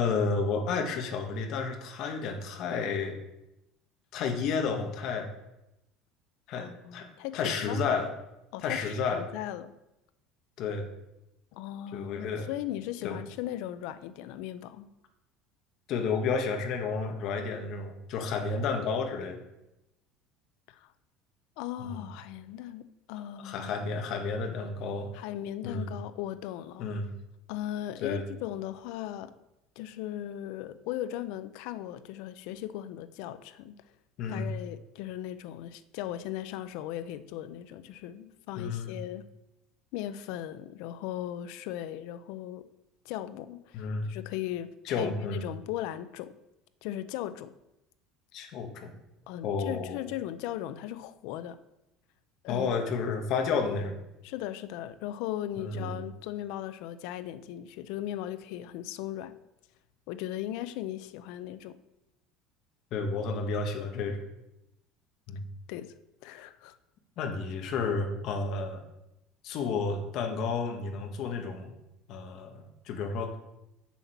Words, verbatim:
呃，我爱吃巧克力，但是它有点太太噎得慌，太太太太太实在甜吗？了，哦，太太实在实在了。了。对，就我觉哦，所以得，你是喜欢吃对那种软一点的面包？对对，我比较喜欢吃那种软一点的这种，就是海绵蛋糕之类的。哦，嗯，海盐蛋，海呃，海绵海绵的蛋糕。海绵蛋糕，嗯我懂了。嗯，呃，因为这对，种的话，就是我有专门看过，就是学习过很多教程，大概嗯就是那种叫我现在上手我也可以做的那种，就是放一些嗯面粉，然后水，然后酵母，就是可嗯，以培育那种就嗯波兰种，就是酵种。酵种。嗯，这就是这哦种酵种，它是活的。嗯，哦，就是发酵的那种。是的，是的。然后你只要嗯做面包的时候加一点进去，这个面包就可以很松软。我觉得应该是你喜欢的那种。对，我可能比较喜欢这种。嗯，对子。那你是呃做蛋糕，你能做那种呃，就比如说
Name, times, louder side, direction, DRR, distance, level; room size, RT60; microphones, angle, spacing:
voice 1, 0.0-3.2 4.1-5.3 6.5-7.1 7.3-8.1 8.6-9.3 10.6-10.9 11.9-12.5 13.0-13.2 15.9-19.4 21.8-22.1 23.4-25.1 25.6-25.9 26.8-27.1 28.0-28.2 34.2-34.5 38.6-38.9 43.7-44.1 44.8-45.5 48.3-48.9 49.4-50.0 52.5-53.9 55.6-56.0 62.9-64.2 65.3-65.4 67.2-68.8 69.4-71.7 72.1-73.3, left 4 dB, 45° left, 4 dB, 1.3 m, -31 dB
voice 2, 6.6-7.8 8.5-9.7 11.5-14.9 20.7-20.9 21.6-24.0 25.1-26.9 27.5-29.3 29.8-33.7 34.3-39.2 39.9-42.7 43.0-44.7 45.0-46.3 46.8-47.5 49.3-51.6 52.4-52.7 54.2-59.3 60.1-61.8 65.7-65.9 66.2-66.8, left 12 dB, 65° left, 13 dB, 0.6 m, -38 dB
7.4 x 7.1 x 5.8 m, 0.90 s
cardioid pair, 175°, 0 cm